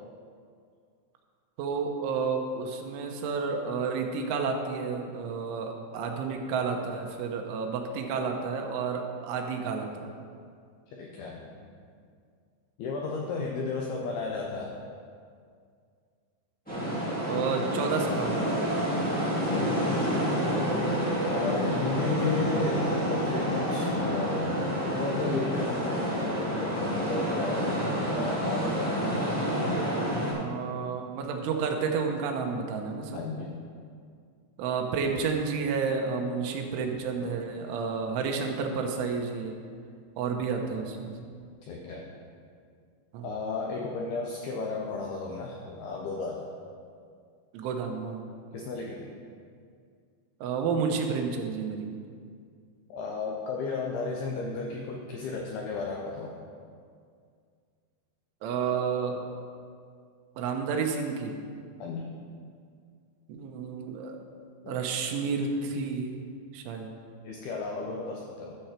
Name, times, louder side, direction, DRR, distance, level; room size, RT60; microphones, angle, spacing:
voice 1, 1.6-10.1 17.3-18.6 30.3-33.2 34.6-39.6 40.2-41.2 43.1-43.3 47.5-48.2 50.4-51.9 58.4-59.3 60.4-61.4 63.3-64.2 64.7-66.2 66.5-66.9, right 5 dB, 90° right, 3 dB, 3.3 m, -31 dB
voice 2, 10.9-11.7 12.8-14.8 19.4-20.0 21.2-24.6 25.0-28.9 33.1-33.6 37.2-37.4 41.6-42.1 43.2-46.8 48.5-49.1 52.9-56.4 61.8-62.1 64.6-64.8 67.2-68.6, left 4 dB, 85° left, 0 dB, 2.2 m, -34 dB
sound 1, 16.7-30.3, equal, 5° left, 0.7 m, -28 dB
13.0 x 6.7 x 4.4 m, 2.2 s
omnidirectional pair, 5.5 m